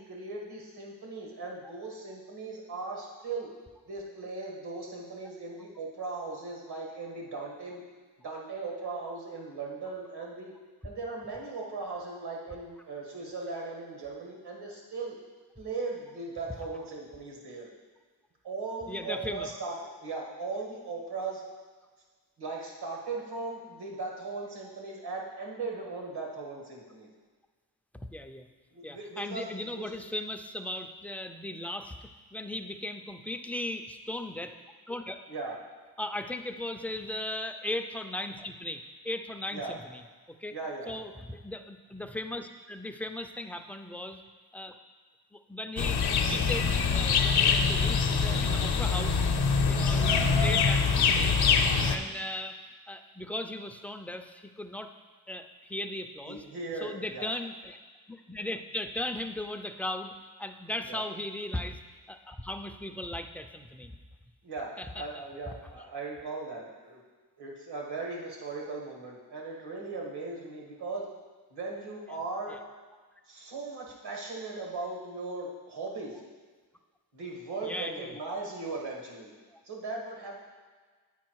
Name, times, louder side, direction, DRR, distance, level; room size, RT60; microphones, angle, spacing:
voice 1, 0.0-3.5 3.9-7.8 8.2-10.5 10.8-15.2 15.6-17.7 18.4-19.8 20.0-21.4 22.4-27.1 28.7-29.9 35.3-35.6 39.5-39.8 40.5-40.9 56.3-57.3 60.9-61.0 64.4-67.0 67.4-71.1 71.5-72.6 73.3-76.2 77.1-79.3 79.6-80.3, right 3 dB, 80° right, -1 dB, 1.8 m, -38 dB
voice 2, 18.9-19.5 28.1-28.5 28.8-34.6 34.9-35.2 36.0-40.0 40.4-40.5 40.9-44.2 44.5-44.7 45.3-49.3 49.7-51.3 51.9-52.6 52.9-54.9 55.3-56.4 56.8-57.8 58.1-61.8 62.1-63.9 64.8-65.1 72.5-72.6 77.6-78.2 79.5-79.6, left 1 dB, 5° left, 5 dB, 0.4 m, -37 dB
sound 1, 45.8-52.0, left 5 dB, 70° left, 0.7 m, -24 dB
8.4 x 4.8 x 4.6 m, 1.4 s
wide cardioid pair, 110°, 39 cm